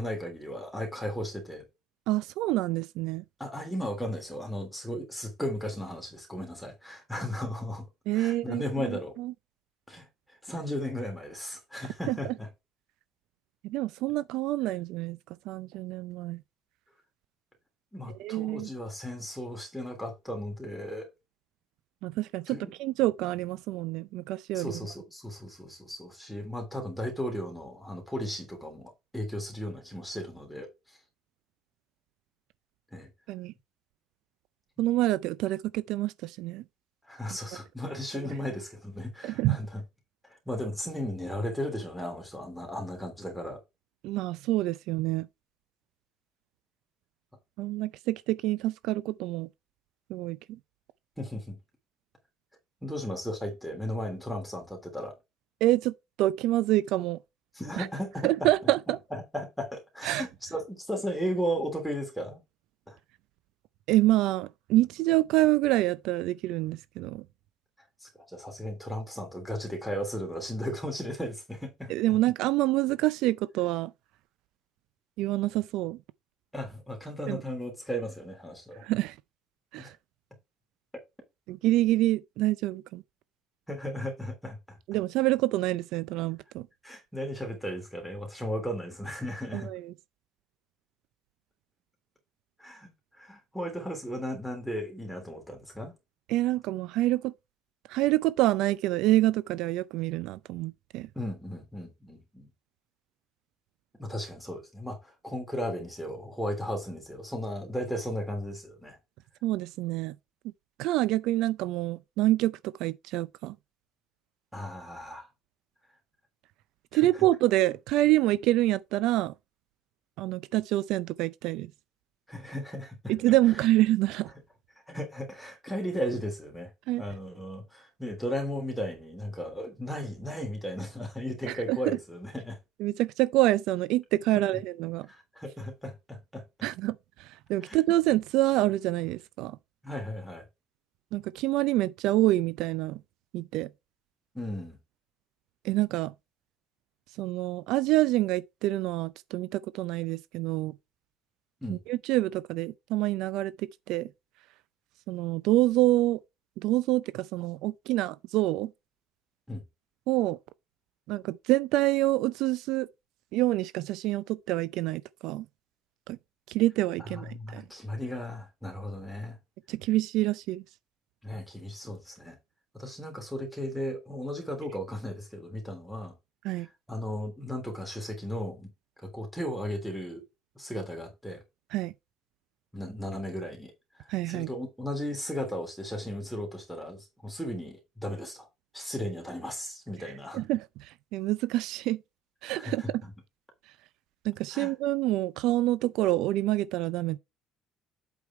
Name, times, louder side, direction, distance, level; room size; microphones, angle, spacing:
voice 1, 0.0-1.7 3.4-7.8 8.1-9.1 9.9-12.5 17.9-21.1 22.5-22.7 24.5-30.7 32.9-33.1 37.1-39.8 40.3-43.6 51.2-51.6 52.8-55.1 57.5-58.5 59.1-62.4 62.9-63.0 68.0-72.2 76.5-78.8 79.8-79.9 83.7-84.8 86.8-89.7 92.6-92.9 93.2-95.9 101.1-102.5 104.0-109.0 114.5-115.3 116.9-117.1 122.3-123.1 124.9-126.7 127.0-132.6 134.3-134.4 135.1-136.4 137.6-137.8 139.8-140.4 144.3-144.8 151.6-151.8 159.5-159.6 167.1-169.4 171.2-172.4 172.7-176.1 176.5-178.7 179.0-180.2 180.5-181.4 182.7-183.7 184.0-188.5 188.7-190.4 192.6-193.1 194.5-194.7, equal, ahead, 3.2 m, -35 dB
voice 2, 2.1-3.2 8.1-9.3 12.1-12.3 13.6-15.2 15.5-16.4 18.2-18.7 22.0-24.7 33.3-33.5 34.8-36.6 38.1-38.3 39.2-39.6 44.0-45.3 47.6-49.5 50.1-50.6 55.6-57.2 57.8-57.9 58.2-59.0 60.0-60.3 63.9-67.2 71.9-73.9 75.2-76.0 77.3-77.4 78.8-79.2 79.7-79.9 81.5-83.0 84.9-86.7 89.5-89.9 96.3-97.3 97.9-101.1 109.4-110.1 110.8-113.6 116.9-119.3 120.2-121.7 123.1-124.3 126.9-127.0 131.5-132.0 132.8-135.1 136.6-139.6 141.1-143.0 143.3-143.7 145.6-146.1 147.2-150.7 151.7-154.1 155.1-156.2 156.6-158.7 160.1-160.4 161.1-162.9 163.3-165.5 166.1-166.2 166.5-167.6 169.7-170.6 176.4-176.7 181.7-181.9 184.1-184.5 190.3-192.0 192.4-192.8 194.2-197.2, right 16 dB, 75° right, 0.4 m, -27 dB
8.1 x 5.0 x 4.4 m
cardioid pair, 140°, 0 cm